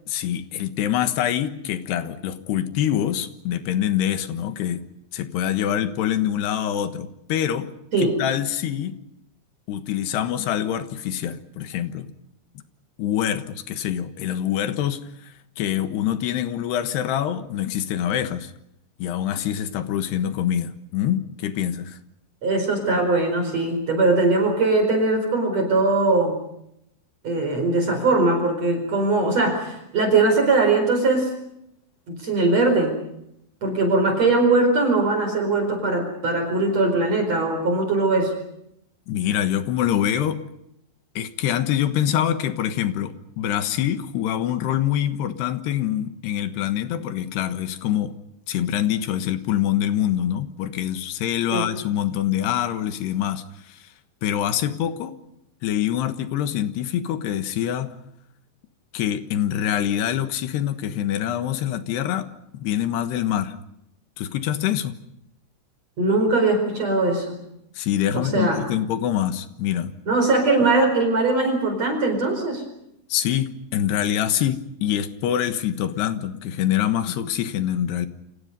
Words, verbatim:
Sí, el tema está ahí que, claro, los cultivos dependen de eso, ¿no? Que se pueda llevar el polen de un lado a otro. Pero, ¿qué Sí, tal si utilizamos algo artificial? Por ejemplo, huertos, qué sé yo. En los huertos que uno tiene en un lugar cerrado no existen abejas y aún así se está produciendo comida. ¿Mm? ¿Qué piensas? eso está bueno, sí. Te- Pero tendríamos que tener como que todo eh, de esa forma, porque como, o sea, la tierra se quedaría entonces sin el verde, porque por más que hayan huertos, no van a ser huertos para, para cubrir todo el planeta, o como tú lo ves. Mira, yo como lo veo, es que antes yo pensaba que, por ejemplo, Brasil jugaba un rol muy importante en, en el planeta, porque claro, es como siempre han dicho, es el pulmón del mundo, ¿no? Porque es selva, es Sí. un montón de árboles y demás. Pero hace poco leí un artículo científico que decía que en realidad el oxígeno que generamos en la Tierra viene más del mar. ¿Tú escuchaste eso? Nunca había escuchado eso. Sí, O déjame contarte un sea, poco más. Mira. no, o sea que el mar, el mar es más importante entonces. Sí, en realidad sí, y es por el fitoplancton que genera más oxígeno en realidad.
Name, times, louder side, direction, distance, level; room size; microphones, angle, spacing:
voice 1, 0.1-7.7 8.0-9.0 9.7-12.1 13.0-18.5 19.0-22.0 39.1-40.5 41.2-48.2 48.5-53.8 54.2-55.2 55.6-58.0 58.9-63.6 64.2-65.0 67.8-70.0 73.1-78.1, left 10 dB, 75° left, 3.5 m, -25 dB
voice 2, 22.4-26.3 27.2-31.3 32.1-32.9 33.6-38.3 51.5-51.6 66.0-67.4 68.1-68.6 70.1-72.6, right 3 dB, 40° right, 5.6 m, -20 dB
29.5 x 26.5 x 5.4 m
omnidirectional pair, 4.8 m